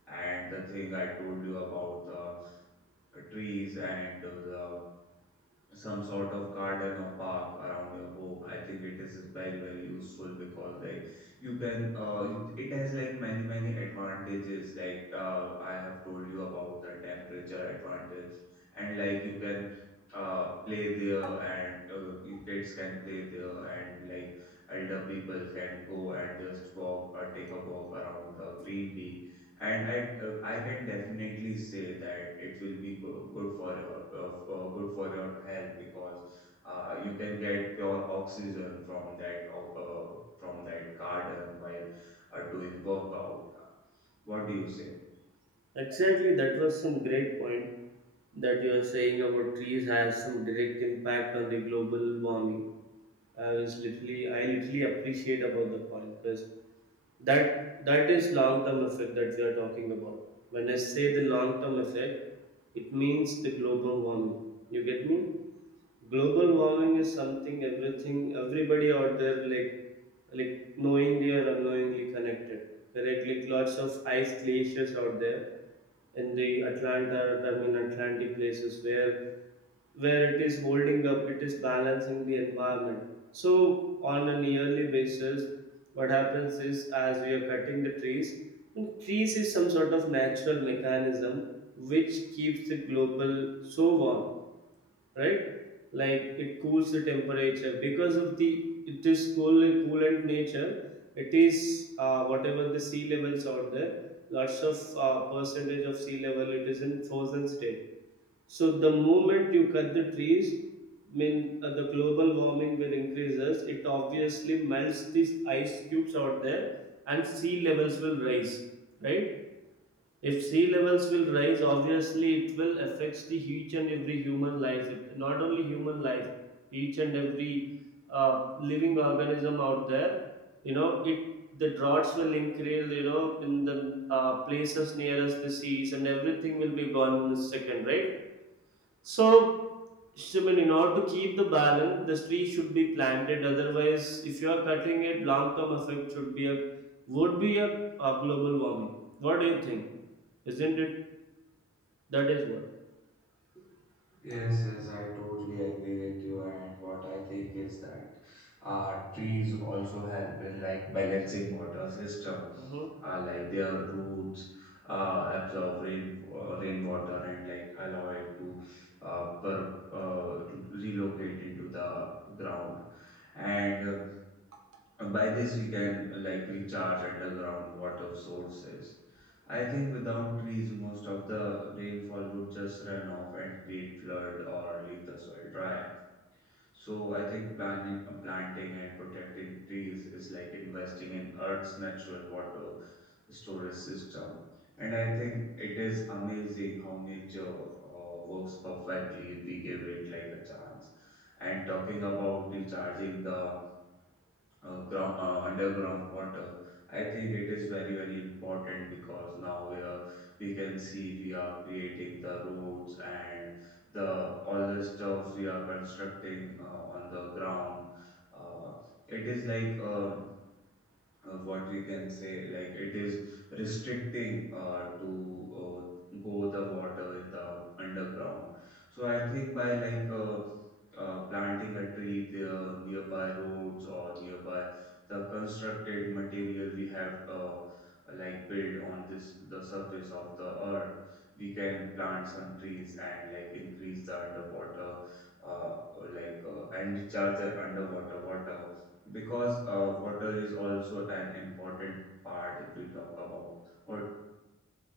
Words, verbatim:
and the thing I told you about the trees and uh, the some sort of garden or park around your home. I think it is very very useful because like you can uh you, it has like many many advantages, like uh, I have told you about the temperature advantage, and like you can uh play there, and uh, you kids can play there, and like elder people can go and just walk or take a walk around the greenery. And i uh, I can definitely say that it will be go- good for your uh, f- uh, good for your health, because uh, you can get pure oxygen from that o- uh, from that garden while uh, doing workout. What do you say? Exactly, that was some great point that you are saying about trees has some direct impact on the global warming. I was literally, I literally appreciate about the point because that that is long term effect that we are talking about. When I say the long term effect, it means the global warming. You get me? Global warming is something everything everybody out there like like knowingly or unknowingly connected. Correct? Like lots of ice glaciers out there in the Atlanta, I mean Atlantic places where where it is holding up, it is balancing the environment. So on a yearly basis, what happens is as we are cutting the trees, and trees is some sort of natural mechanism which keeps the global so warm, right? Like it cools the temperature because of the it is cool coolant nature. It is uh, whatever the sea levels out there, lots of uh, percentage of sea level it is in frozen state. So the moment you cut the trees, mean uh, the global warming will increases. It obviously melts these ice cubes out there, and sea levels will rise. Right? If sea levels will rise, obviously it will affect the each and every human life. It, not only human life, each and every uh, living organism out there. You know, it the droughts will increase. You know, in the uh, places nearest the seas, and everything will be gone in a second. Right? So, so, I mean, in order to keep the balance, the tree should be planted. Otherwise, if you are cutting it, long-term effect should be a would be a, a global warming. What do you think? Isn't it? That is what. Yes, yes, I totally agree with you. And what I think is that uh, trees also help in like balancing water system. Uh-huh. Uh, like their roots uh, absorb rain uh, rainwater and like allow it to uh, per, uh, relocate into the ground. And uh, by this we can uh, like recharge underground water sources. I think without trees, most of the rainfall would just run off and create flood or leave the soil dry. So I think planting, uh, planting and protecting trees is like investing in Earth's natural water storage system. And I think it is amazing how nature uh, works perfectly if we give it like a chance. And talking about recharging the uh, ground, uh, underground water, I think it is very very important, because now we are we can see we are creating the roads and the all the stuff we are constructing uh, on the ground. uh, it is like um, uh, what we can say, like it is restricting uh, to uh, go the water in the underground. So I think by like uh, uh, planting a tree there nearby roads or nearby the constructed material we have uh, like built on this the surface of the earth, we can plant some trees and like increase the underwater uh, like uh, and recharge the underwater water, because uh, water is also an important part if we talk about what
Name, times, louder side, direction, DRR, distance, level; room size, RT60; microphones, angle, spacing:
voice 1, 0.1-2.5 3.1-4.8 5.7-18.2 18.7-19.8 20.1-43.6 44.2-44.9 153.5-153.6 154.2-174.1 175.0-185.9 186.7-192.9 193.3-194.4 194.8-203.6 204.6-218.7 219.1-220.2 221.2-225.8 226.1-230.4 230.9-248.7 249.0-252.0 252.2-253.5 253.9-254.0, equal, 5° left, -15 dB, 1.4 m, -37 dB
voice 2, 45.7-47.6 48.3-52.6 53.4-56.4 57.2-57.5 57.8-60.1 60.5-62.1 62.9-64.4 64.7-65.2 66.0-69.6 70.3-70.5 70.8-72.6 72.9-75.4 76.1-79.1 79.9-83.0 83.3-85.4 85.9-88.3 88.7-91.4 91.8-94.2 95.2-95.4 95.9-98.6 98.9-100.7 101.2-103.9 104.3-107.8 108.5-110.5 111.1-116.6 117.1-118.6 119.0-119.2 120.2-126.2 126.7-127.6 128.1-130.2 130.6-131.2 131.6-138.0 139.0-139.5 140.2-146.6 147.1-148.9 149.2-149.8 150.5-150.9 152.1-152.6 162.7-162.9, right 2 dB, 70° right, 1 dB, 0.4 m, -29 dB
3.3 x 2.3 x 2.4 m, 1.0 s
head